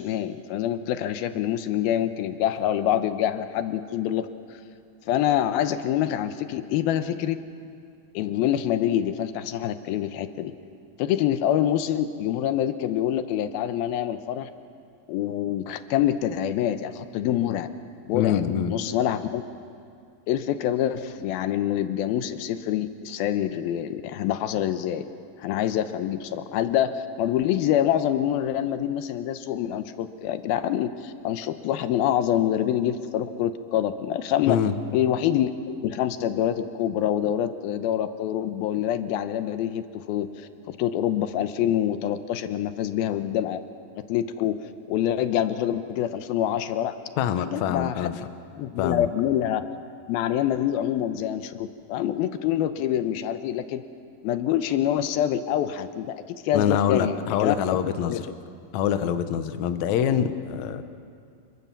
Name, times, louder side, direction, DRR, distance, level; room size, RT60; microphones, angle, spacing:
voice 1, 0.0-4.6 5.1-7.4 8.1-10.5 11.0-14.5 15.1-17.7 18.1-18.4 18.7-19.4 20.3-25.1 25.4-34.6 34.9-43.6 44.1-47.0 47.4-48.1 48.5-49.6 50.1-53.8 54.2-58.2, left 11 dB, 85° left, 10 dB, 2.6 m, -26 dB
voice 2, 18.1-18.7 34.5-34.7 47.2-48.1 48.8-49.1 56.5-58.1 58.7-60.8, left 9 dB, 65° left, 9 dB, 1.9 m, -25 dB
27.0 x 23.0 x 7.2 m, 2.4 s
omnidirectional pair, 4.4 m